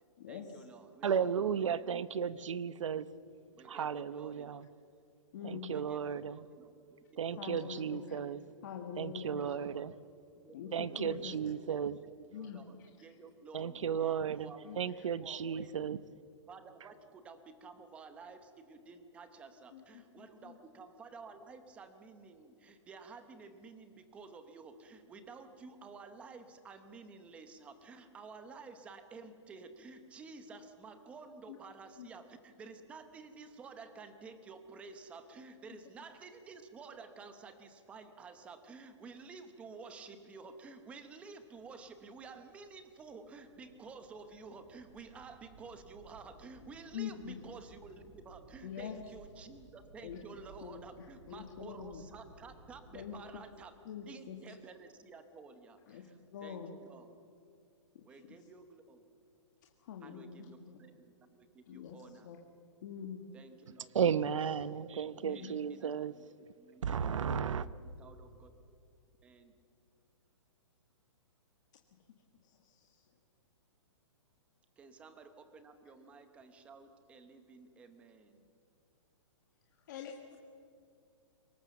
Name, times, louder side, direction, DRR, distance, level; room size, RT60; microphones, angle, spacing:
voice 1, 0.3-1.1 1.3-2.0 3.6-4.6 5.7-6.7 7.3-8.1 9.0-9.9 10.4-11.3 12.0-16.0 16.5-53.8 54.1-57.2 58.0-59.1 60.0-62.3 63.3-64.4 65.3-66.3 66.6-67.3 67.6-68.5 69.2-69.5 74.8-78.5, right 4 dB, 10° right, 9 dB, 0.9 m, -52 dB
voice 2, 1.0-3.1 3.7-4.6 5.4-6.4 7.2-8.4 9.0-9.9 10.7-12.0 13.5-14.5 14.8-16.0 63.9-66.1 66.8-67.7, right 7 dB, 80° right, 16 dB, 0.9 m, -34 dB
voice 3, 5.3-5.7 7.4-8.2 8.6-9.4 10.5-11.3 12.3-12.9 14.6-14.8 19.7-20.6 31.5-31.6 32.0-32.1 46.9-47.3 48.6-48.9 50.0-50.2 50.6-52.0 52.9-53.2 53.8-54.4 55.9-56.1 56.3-56.7 57.9-58.0 59.8-60.8 61.7-62.0 62.2-62.4 62.8-63.3 65.2-65.5 72.4-72.7 79.9-80.4, left 8 dB, 40° left, 1 dB, 1.5 m, -45 dB
sound 1, 41.4-53.2, right 3 dB, 30° right, 4.1 m, -60 dB
24.0 x 19.5 x 7.1 m, 2.5 s
hypercardioid pair, 175°, 16 cm